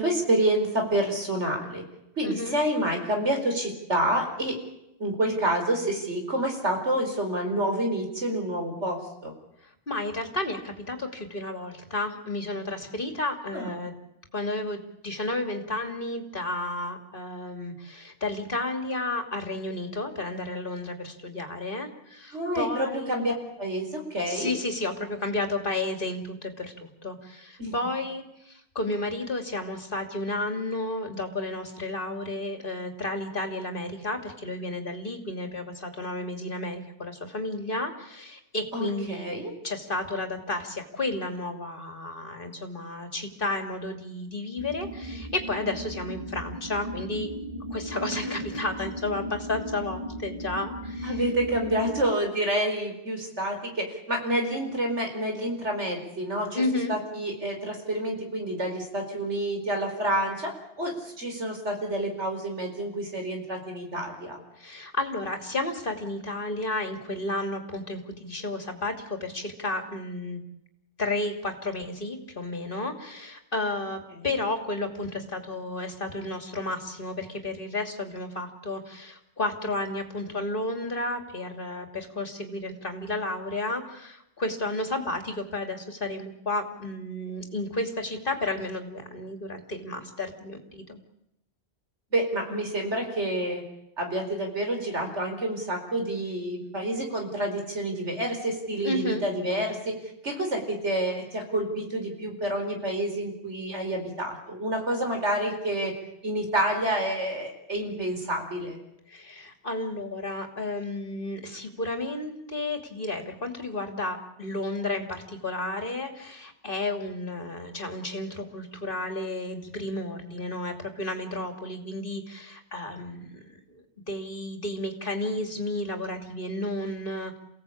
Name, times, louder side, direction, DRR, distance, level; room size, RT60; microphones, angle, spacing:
voice 1, 0.0-1.8 2.2-4.6 5.0-9.3 13.5-13.7 22.3-23.3 23.6-24.5 27.6-27.7 38.7-39.5 51.0-56.6 56.9-60.5 60.8-64.4 92.1-93.6 94.0-99.9 100.2-105.9 106.2-108.8, right 1 dB, 80° right, 3 dB, 4.9 m, -28 dB
voice 2, 2.2-2.6 9.9-13.9 14.3-23.2 24.3-39.3 39.6-47.3 47.7-51.2 56.5-56.9 64.6-70.4 71.0-91.0 98.8-99.2 109.1-123.4 123.7-127.4, left 2 dB, 50° left, 5 dB, 3.0 m, -32 dB
sound 1, 44.6-52.1, right 1 dB, 35° right, 2.8 m, -36 dB
28.5 x 17.0 x 8.6 m, 0.86 s
omnidirectional pair, 1.2 m